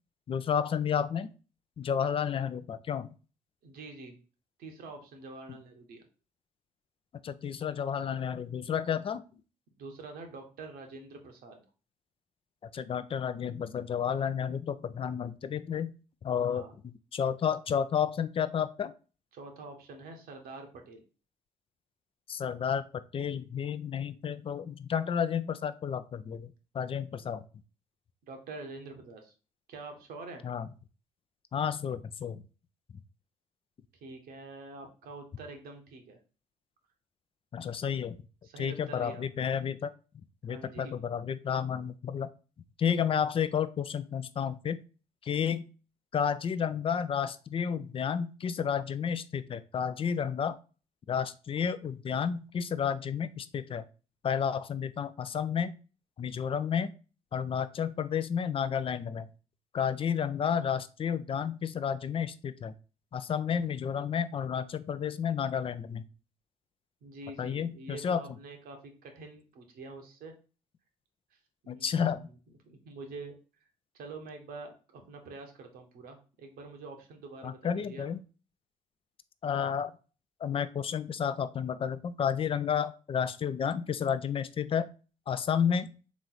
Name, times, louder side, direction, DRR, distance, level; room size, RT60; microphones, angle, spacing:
voice 1, 0.3-1.3 1.8-3.1 5.5-5.6 7.2-9.2 12.7-15.9 16.2-18.9 22.3-27.4 30.4-30.7 31.5-32.4 37.5-38.2 38.6-39.9 40.4-42.3 42.8-44.8 45.2-45.7 46.1-50.6 51.1-53.8 54.2-55.7 56.2-56.9 57.3-59.3 59.7-62.7 63.1-66.1 67.4-68.2 71.7-72.2 77.4-78.2 79.4-79.9 80.4-84.9 85.3-85.9, left 7 dB, 30° left, 14 dB, 0.4 m, -31 dB
voice 2, 3.6-4.2 4.6-6.0 9.8-11.6 16.4-16.8 19.3-21.0 28.2-29.3 29.7-30.4 34.0-36.2 38.4-39.5 40.5-40.9 67.0-70.3 71.3-71.4 71.6-72.4 72.7-73.7 73.9-78.1, right 3 dB, 55° right, 4 dB, 1.0 m, -46 dB
3.7 x 3.1 x 3.9 m, 0.35 s
figure-of-eight pair, 50°, 18 cm